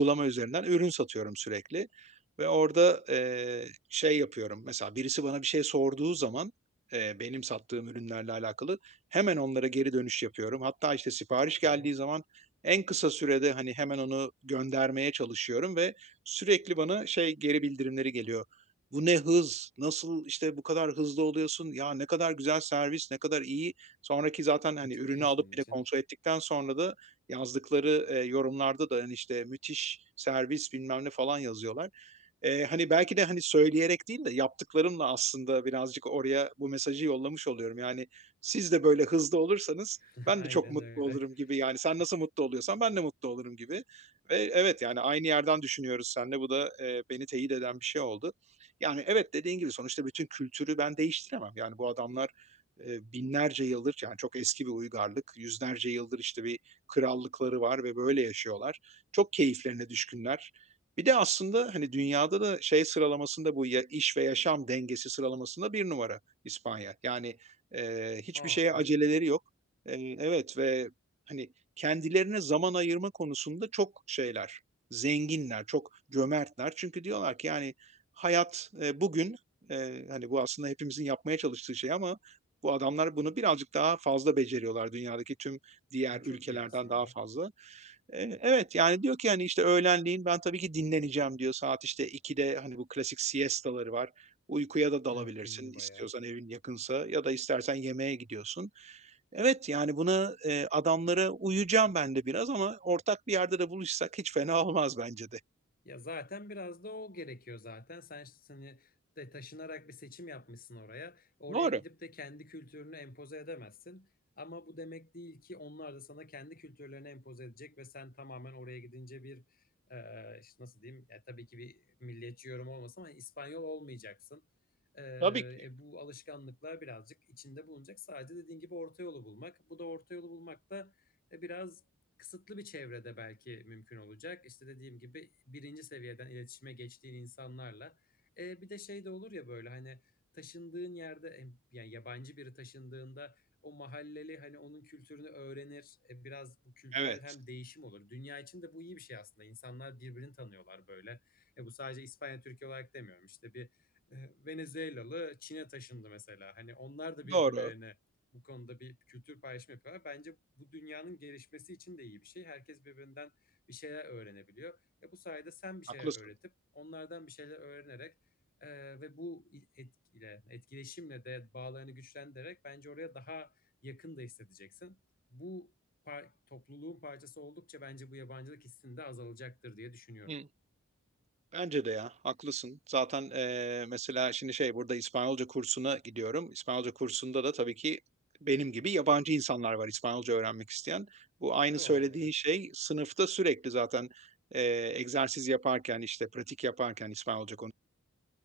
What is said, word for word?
uygulama üzerinden ürün satıyorum sürekli ve orada, eee, şey yapıyorum, mesela birisi bana bir şey sorduğu zaman, eee, benim sattığım ürünlerle alakalı hemen onlara geri dönüş yapıyorum. Hatta, işte, sipariş geldiği zaman en kısa sürede, hani, hemen onu göndermeye çalışıyorum ve sürekli bana şey geri bildirimleri geliyor. "Bu ne hız, nasıl, işte, bu kadar hızlı oluyorsun, ya, ne kadar güzel servis, ne kadar iyi." Sonraki zaten, hani, ürünü alıp bir de Kesinlikle. kontrol ettikten sonra da yazdıkları, eee, yorumlarda da, hani, işte, "Müthiş servis." bilmem ne falan yazıyorlar. Eee, hani, belki de, hani, söyleyerek değil de yaptıklarımla aslında birazcık oraya bu mesajı yollamış oluyorum. Yani, siz de böyle hızlı olursanız ben de çok Aynen mutlu öyle. olurum gibi. Yani, sen nasıl mutlu oluyorsan ben de mutlu olurum gibi ve evet, yani, aynı yerden düşünüyoruz seninle. Bu da, eee, beni teyit eden bir şey oldu. Yani, evet, dediğin gibi sonuçta bütün kültürü ben değiştiremem. Yani, bu adamlar, eee, binlerce yıldır, yani, çok eski bir uygarlık, yüzlerce yıldır, işte, bir krallıkları var ve böyle yaşıyorlar. Çok keyiflerine düşkünler. Bir de aslında, hani, dünyada da şey sıralamasında bu ya iş ve yaşam dengesi sıralamasında bir numara İspanya. Yani, eee, hiçbir A! şeye Öyle mi? aceleleri yok. Eee, evet ve, hani, kendilerine zaman ayırma konusunda çok şeyler, zenginler, çok cömertler. Çünkü diyorlar ki, yani, hayat, eee, bugün, eee, hani, bu aslında hepimizin yapmaya çalıştığı şey ama bu adamlar bunu birazcık daha fazla beceriyorlar dünyadaki tüm diğer Çok iyi ülkelerden daha aslında. fazla. Eee, evet, yani, diyor ki, hani, işte, öğlenleyin ben tabii ki dinleneceğim diyor. Saat, işte, ikide hani, bu klasik siesta'ları var. Uykuya da Evet, dalabilirsin ünlü bayağı. istiyorsan evin yakınsa ya da istersen yemeğe gidiyorsun. Evet, yani, buna, eee, adamlara uyacağım ben de biraz ama ortak bir yerde de buluşsak hiç fena olmaz bence de. Ya, zaten biraz da o gerekiyor zaten. Sen ş hani, de taşınarak bir seçim yapmışsın oraya. Oraya Doğru. gidip de kendi kültürünü empoze edemezsin. Ama bu demek değil ki onlar da sana kendi kültürlerini empoze edecek ve sen tamamen oraya gidince bir, eee, işte, nasıl diyeyim, ya, tabii ki bir milliyetçi yorum olmasın ama İspanyol olmayacaksın. Tabii Eee, ki. e, bu alışkanlıklar birazcık içinde bulunacak. Sadece dediğin gibi orta yolu bulmak. Bu da orta yolu bulmak da, e, biraz kısıtlı bir çevrede belki mümkün olacak. İşte, dediğim gibi birinci seviyeden iletişime geçtiğin insanlarla. Eee, bir de şey de olur ya, böyle, hani, taşındığın yerde, em yani, yabancı biri taşındığında o mahalleli, hani, onun kültürünü öğrenir. E, biraz bu kültürel Evet. hem değişim olur. Dünya için de bu iyi bir şey aslında. İnsanlar birbirini tanıyorlar, böyle. E, bu sadece İspanya, Türkiye olarak demiyorum. İşte, bir, eee, Venezuelalı Çin'e taşındı mesela. Hani, onlar da Doğru. birbirlerine bu konuda bir kültür paylaşımı yapıyorlar. Bence bu dünyanın gelişmesi için de iyi bir şey. Herkes birbirinden bir şeyler öğrenebiliyor. E, bu sayede sen bir şeyler Haklısın. öğretip onlardan bir şeyler öğrenerek, eee, ve bu i etkiyle, etkileşimle de bağlarını güçlendirerek bence oraya daha yakın da hissedeceksin. Bu par topluluğun parçası oldukça bence bu yabancılık hissin de azalacaktır diye düşünüyorum. Hı. Bence de ya, haklısın. Zaten, eee, mesela şimdi şey, burada İspanyolca kursuna gidiyorum. İspanyolca kursunda da tabii ki benim gibi yabancı insanlar var İspanyolca öğrenmek isteyen. Bu aynı Doğal, söylediğin evet. şey sınıfta sürekli zaten, eee, egzersiz yaparken, işte, pratik yaparken İspanyolca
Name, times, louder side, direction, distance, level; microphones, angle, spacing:
voice 1, 0.0-2.1 2.4-6.5 6.9-12.2 12.6-18.4 18.9-40.0 40.3-48.3 48.8-52.3 52.8-56.6 56.9-58.8 59.1-60.5 61.0-66.2 66.4-67.4 67.7-69.4 69.9-70.9 71.3-71.5 71.8-74.6 74.9-77.7 78.2-79.4 79.7-82.3 82.6-85.6 85.9-94.1 94.5-99.0 99.3-105.4 111.5-111.8 125.2-125.4 146.9-147.2 157.3-157.7 166.0-166.2 180.3-180.5 181.5-188.0 188.4-191.1 191.4-197.7, right 3 dB, 30° right, 0.7 m, -31 dB
voice 2, 11.4-11.9 25.0-25.8 40.1-41.2 68.3-69.1 86.1-87.1 95.1-96.1 105.8-114.1 114.4-119.4 119.9-124.4 124.9-130.9 131.3-131.8 132.2-138.0 138.4-140.0 140.3-153.7 154.1-157.9 158.3-163.3 163.7-166.4 166.7-168.1 168.6-173.5 173.8-175.0 175.3-175.7 176.0-180.4 191.8-192.3, left 2 dB, 40° left, 6.6 m, -46 dB
head